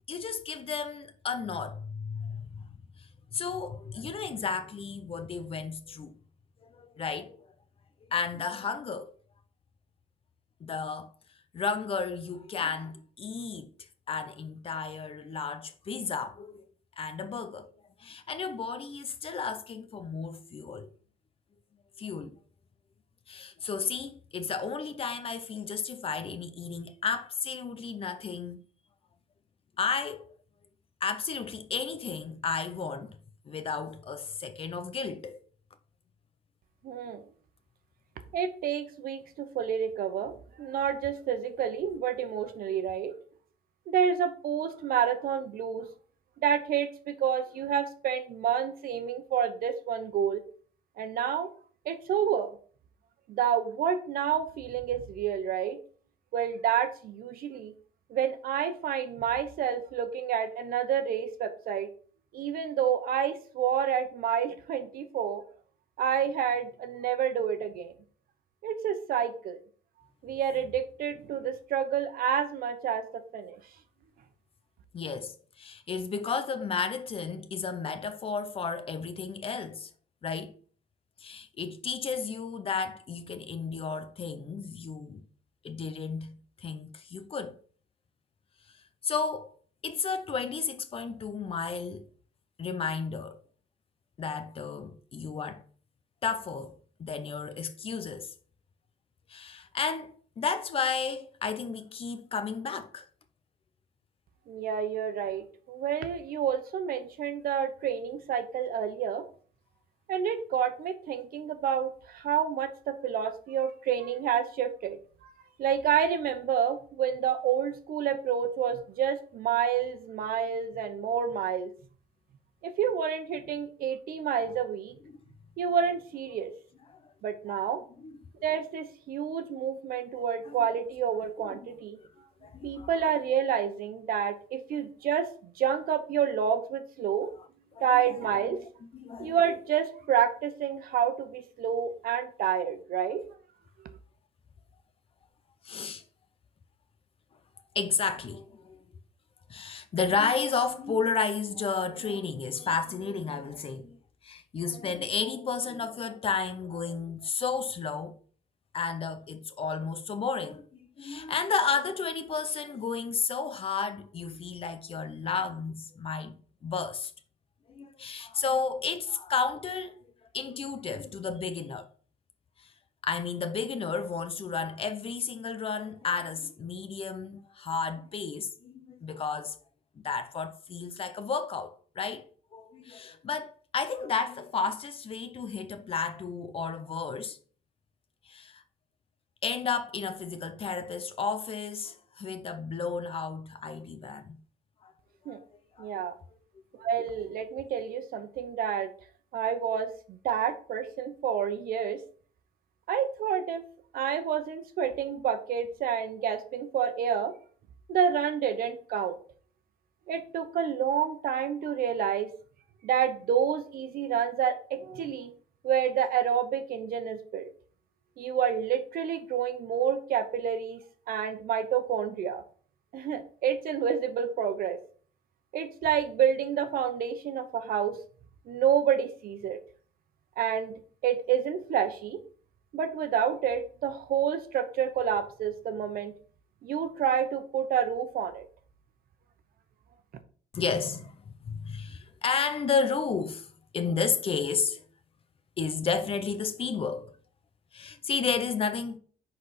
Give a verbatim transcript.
You just give them a nod. So you know exactly what they went through, right? And the hunger, the hunger you can eat an entire large pizza and a burger. And your body is still asking for more fuel. Fuel. So, see, it's the only time I feel justified in eating absolutely nothing. I absolutely anything I want without a second of guilt. Hmm. It takes weeks to fully recover, not just physically but emotionally, right? There's a post marathon blues that hits because you have spent months aiming for this one goal and now it's over. The what now feeling is real, right? Well, that's usually when I find myself looking at another race website, even though I swore at mile twenty-four I had uh, never do it again. It's a cycle. We are addicted to the struggle as much as the finish. Yes, it's because the marathon is a metaphor for everything else, right? It teaches you that you can endure things you didn't think you could. So it's a twenty-six point two mile reminder that uh, you are tougher than your excuses. And that's why I think we keep coming back. Yeah, you're right. Well, you also mentioned the training cycle earlier, and it got me thinking about how much the philosophy of training has shifted. Like, I remember when the old school approach was just miles, miles, and more miles. If you weren't hitting eighty miles a week, you weren't serious. But now, there's this huge movement toward quality over quantity. People are realizing that if you just junk up your logs with slow, tired miles, you are just practicing how to be slow and tired, right? Exactly. The rise of polarized uh, training is fascinating, I will say. You spend eighty percent of your time going so slow, and uh, it's almost so boring. And the other twenty percent going so hard, you feel like your lungs might burst. So it's counterintuitive to the beginner. I mean, the beginner wants to run every single run at a s- medium, hard pace because that's what feels like a workout, right? But I think that's the fastest way to hit a plateau or worse, end up in a physical therapist office with a blown out I D van. Hmm, yeah. Well, let me tell you something that I was that person for years. I thought if I wasn't sweating buckets and gasping for air, the run didn't count. It took a long time to realize that those easy runs are actually where the aerobic engine is built. You are literally growing more capillaries and mitochondria. It's invisible progress. It's like building the foundation of a house. Nobody sees it. And it isn't flashy, but without it, the whole structure collapses the moment you try to put a roof on it. Yes. And the roof, in this case, is definitely the speed work. See, there is nothing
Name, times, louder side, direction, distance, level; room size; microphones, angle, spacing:
voice 1, 0.1-6.1 6.6-7.5 8.0-9.1 10.6-11.1 11.5-13.7 14.1-16.6 17.0-17.7 18.0-20.9 22.0-22.3 23.3-28.6 29.8-30.3 31.0-33.1 33.5-35.4 74.9-79.9 80.2-80.5 81.2-85.2 85.6-87.6 89.0-89.5 89.8-92.1 92.6-93.4 94.2-95.6 96.2-98.3 99.3-103.1 126.9-127.0 127.5-127.6 128.0-128.2 130.5-130.6 131.5-131.6 132.4-132.9 137.7-138.0 138.9-139.4 145.6-146.0 147.7-148.8 149.5-154.0 154.2-158.2 158.7-166.4 166.6-167.1 167.7-170.0 170.3-171.9 172.6-172.7 173.0-179.6 180.0-182.3 182.5-187.4 188.3-188.6 189.4-194.4 194.8-194.9 195.3-195.5 195.8-195.9 240.5-244.8 245.6-247.1 247.7-249.0, left 5 dB, 35° left, 0.8 m, -32 dB
voice 2, 36.8-37.2 38.3-43.1 43.9-45.9 46.4-50.4 51.0-51.5 51.8-52.5 53.3-55.8 56.3-57.7 58.1-61.9 62.3-65.4 66.0-67.9 68.6-69.6 70.2-73.6 104.5-109.2 110.1-115.3 115.6-121.7 122.6-125.0 125.6-126.5 127.2-127.8 128.4-132.0 132.6-137.3 137.8-138.6 139.2-143.2 195.3-195.4 195.8-196.1 196.8-198.9 199.3-202.0 202.9-203.6 203.9-207.3 207.9-209.2 210.1-212.3 212.8-215.3 215.6-217.5 218.2-222.4 222.9-224.8 225.5-228.0 228.5-229.6 230.4-232.2 232.7-236.1 236.6-238.5, right 8 dB, 65° right, 1.0 m, -29 dB
10.0 x 4.2 x 4.3 m
cardioid pair, 140°, 16 cm